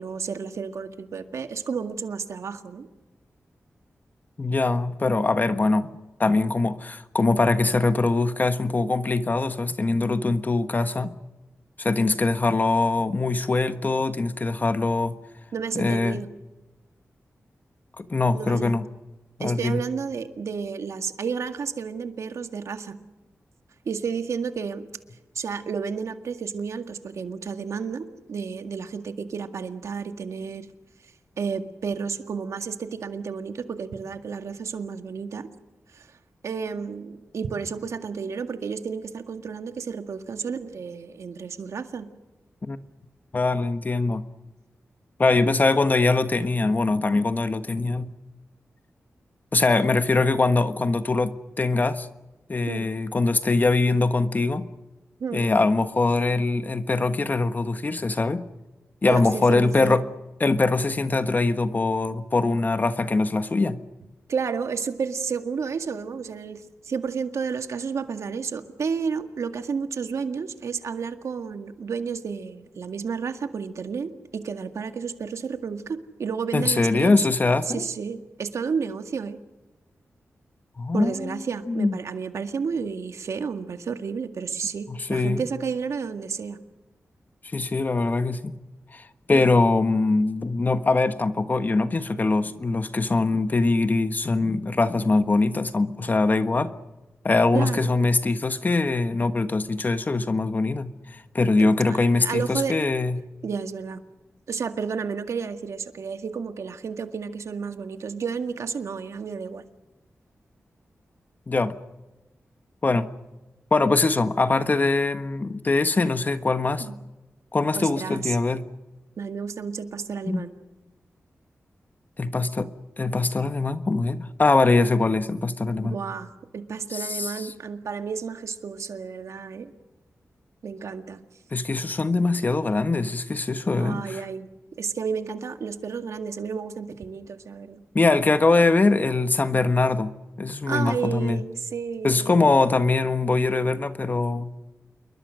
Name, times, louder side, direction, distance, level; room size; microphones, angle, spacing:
voice 1, 0.0-2.9 15.5-16.3 18.3-18.7 19.4-23.0 23.9-24.9 25.4-30.7 31.4-35.5 35.9-36.1 36.4-42.1 52.7-52.9 55.2-55.5 59.1-60.0 64.3-77.2 77.7-79.4 80.9-86.6 89.3-89.6 97.5-97.9 101.6-102.8 103.4-104.0 104.5-109.6 116.8-116.9 117.8-118.4 119.2-120.5 125.8-129.7 130.6-131.2 133.8-134.5 134.8-137.8 140.7-142.5, right 6 dB, 85° right, 1.9 m, -31 dB
voice 2, 4.4-5.9 6.2-11.2 11.8-15.2 15.7-16.2 18.0-18.8 19.4-19.8 42.6-42.8 43.3-44.2 45.2-48.1 49.5-52.1 52.5-54.7 55.3-58.5 59.0-60.0 60.4-63.8 76.5-77.9 80.8-81.4 81.7-82.0 84.9-85.4 87.5-88.5 88.9-96.7 97.2-103.2 111.5-111.7 112.8-113.1 113.7-116.9 117.5-118.7 120.3-120.5 122.2-122.7 123.0-126.0 126.9-127.5 131.5-134.2 137.9-140.1 140.4-141.4 142.0-144.5, left 3 dB, 35° left, 1.4 m, -22 dB
28.5 x 22.5 x 6.4 m
wide cardioid pair, 100°, 5 cm